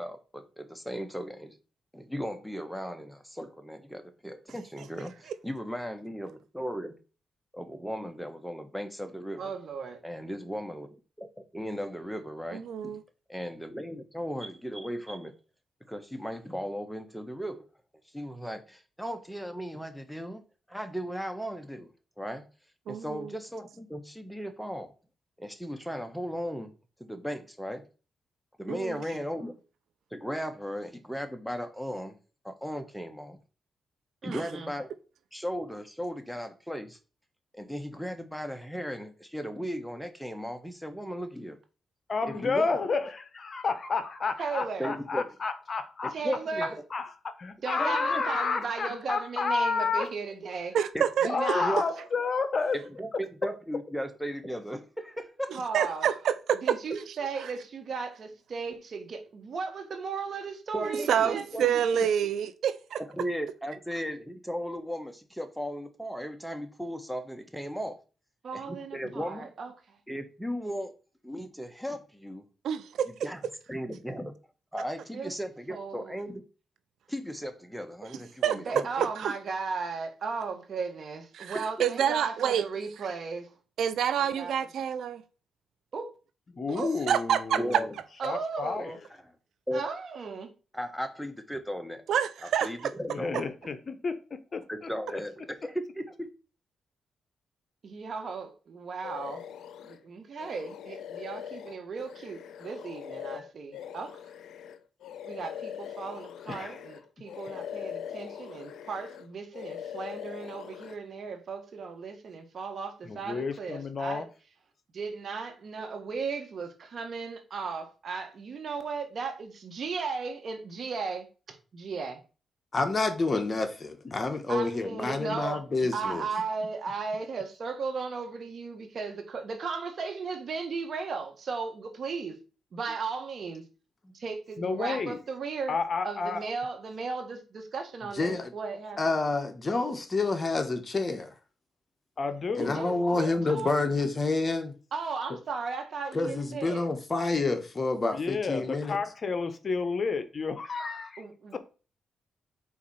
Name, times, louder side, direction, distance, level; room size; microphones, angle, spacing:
voice 1, 0.0-1.6 1.9-7.0 7.5-9.5 10.0-13.0 13.3-15.3 15.9-17.6 18.1-20.4 20.7-21.9 22.2-22.5 22.9-24.9 25.4-26.7 27.0-27.8 28.6-29.5 30.1-32.2 32.4-33.4 34.2-34.9 35.3-37.0 37.5-41.6 42.3-42.7 44.8-45.3 46.0-46.8 47.8-48.2 50.9-51.8 53.0-55.6 60.7-61.7 61.9-62.1 63.1-68.0 68.5-69.5 70.1-70.9 71.2-72.4 73.0-73.4 73.7-74.3 74.7-76.4 77.1-79.1 81.5-81.6 87.6-87.9 89.3-89.4 89.7-89.8 90.7-92.0 92.4-93.4 94.7-96.3, equal, ahead, 1.3 m, -36 dB
voice 2, 9.4-10.0 34.2-34.7 44.4-44.9 46.1-46.7 47.6-50.8 51.2-51.8 55.5-56.1 56.6-61.5 68.4-70.0 75.1-75.3 75.7-76.2 78.5-83.5 84.2-84.5 85.9-86.1 86.7-86.9 88.2-89.0 89.7-90.5 97.8-99.4 99.8-104.2 105.2-114.2 114.9-122.2 124.5-125.6 125.9-132.4 132.7-133.7 134.1-135.8 136.0-139.0 142.6-143.7 144.9-146.8 151.2-151.6, right 5 dB, 60° right, 1.6 m, -36 dB
voice 3, 12.5-13.0 22.9-23.3 28.7-29.0 50.7-51.3 55.7-56.8 60.8-63.0 72.6-73.1 78.4-78.6 79.0-79.3 81.4-82.7 83.8-85.2 86.7-86.8 87.1-87.6 92.1-92.7, right 8 dB, 80° right, 0.6 m, -27 dB
voice 4, 42.1-46.2 46.9-50.1 51.3-52.8 86.5-87.8 88.2-89.0 93.1-95.2 106.5-106.8 113.1-114.2 124.0-124.2 134.6-135.2 135.7-136.5 142.2-142.8 148.1-151.2 151.5-151.6, left 4 dB, 45° left, 1.0 m, -31 dB
sound 1, 99.0-100.0 100.4-107.0 107.3-109.3 109.5-110.9, left 9 dB, 80° left, 0.6 m, -41 dB
voice 5, 122.7-126.2 138.1-138.5 139.0-141.3 142.6-144.7 146.1-149.0, left 3 dB, 30° left, 1.3 m, -28 dB
4.9 x 4.2 x 5.6 m
cardioid pair, 70°, 0 cm